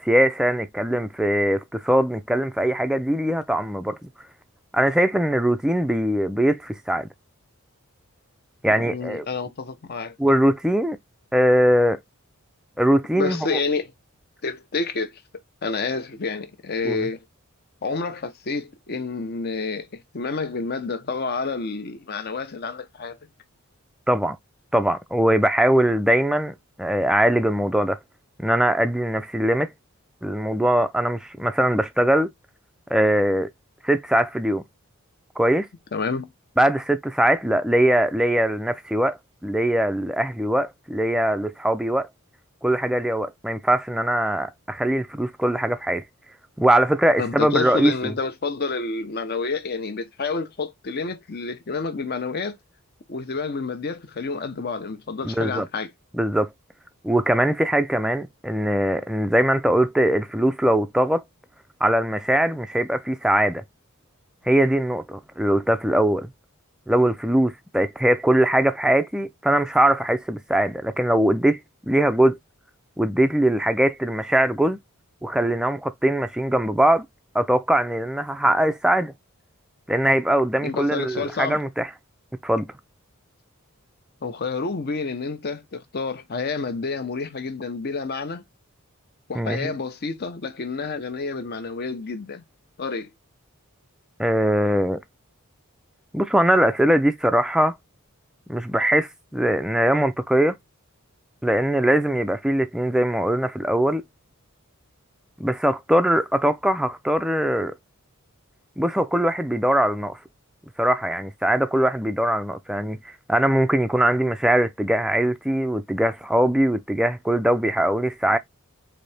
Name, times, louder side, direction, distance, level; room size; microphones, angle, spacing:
voice 1, 0.0-4.0 4.7-7.1 8.6-9.3 10.2-11.0 11.3-12.0 12.8-13.5 16.8-17.1 24.1-24.4 24.7-28.0 28.4-29.7 30.2-32.3 32.9-33.5 33.8-34.6 35.4-35.7 36.6-42.1 42.6-46.0 46.6-48.1 55.2-55.7 56.1-56.5 57.0-61.2 61.8-63.6 64.5-66.3 66.9-72.4 73.0-74.8 75.2-77.1 77.3-79.1 79.9-81.9 82.4-82.6 89.3-89.8 94.2-95.0 96.1-97.7 98.5-100.6 101.4-104.0 105.4-107.7 108.8-110.2 110.8-118.4, right 1 dB, 5° right, 0.3 m, -21 dB
voice 2, 8.7-10.2 13.2-13.9 14.4-15.2 15.6-17.2 17.8-23.2 35.9-36.3 47.2-52.6 53.1-55.9 80.6-81.6 84.2-88.5 89.3-92.4 92.8-93.1, left 4 dB, 45° left, 0.6 m, -29 dB
4.0 x 2.7 x 3.2 m
head